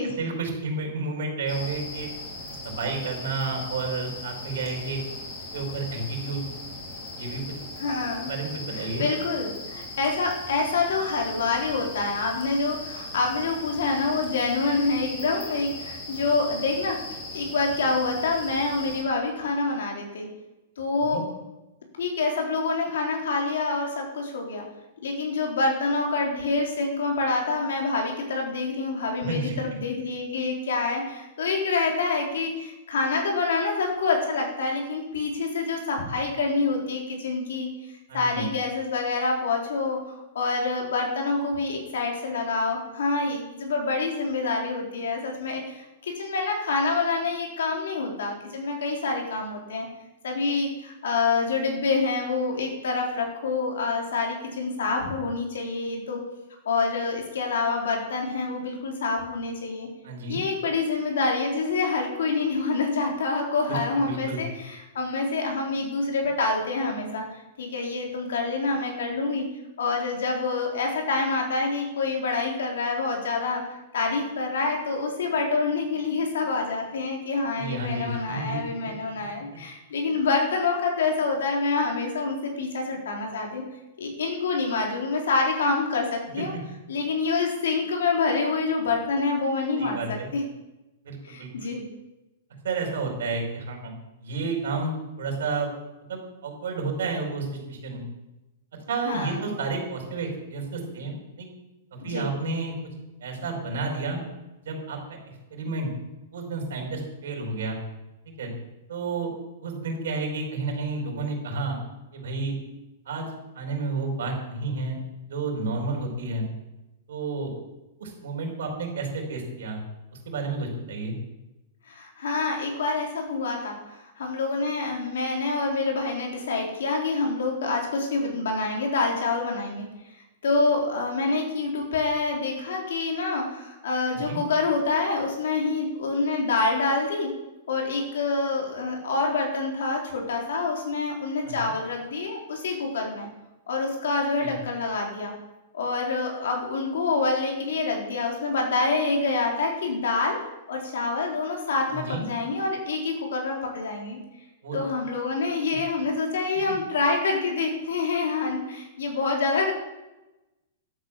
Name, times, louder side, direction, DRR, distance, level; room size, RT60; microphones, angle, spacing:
voice 1, 0.2-2.1 2.8-5.0 5.5-6.4 7.2-7.6 8.3-9.1 21.1-21.2 29.2-29.8 38.1-38.5 60.0-60.4 63.7-64.4 77.5-78.9 89.7-90.3 91.0-91.7 92.6-93.9 94.2-95.7 96.1-98.0 98.9-101.5 101.9-102.7 103.2-104.2 104.6-105.0 105.5-105.9 106.3-107.8 108.2-108.5 108.9-109.3 109.6-111.8 112.1-112.6 113.0-113.3 113.5-115.0 115.3-116.5 117.1-117.5 118.0-119.8 120.2-121.1 134.1-134.4 141.4-141.6 144.4-144.6 151.9-152.2 154.6-154.8, right 3 dB, 75° right, 1 dB, 4.9 m, -31 dB
sound 1, 1.5-19.0, left 2 dB, 30° left, 4.1 m, -38 dB
voice 2, 7.8-8.3 8.7-20.3 20.8-21.2 22.0-24.6 25.0-37.7 38.1-40.0 40.3-49.9 50.2-56.2 56.7-59.9 60.3-69.4 69.8-73.6 73.9-83.6 84.0-86.5 86.9-90.4 91.2-91.9 99.0-99.5 102.0-102.3 121.9-129.9 130.4-137.3 137.7-143.3 143.7-145.3 145.7-150.4 150.7-154.2 154.7-159.7, left 3 dB, 85° left, 1 dB, 4.2 m, -26 dB
12.5 x 8.9 x 7.6 m, 1.0 s
hypercardioid pair, 165°, 0 cm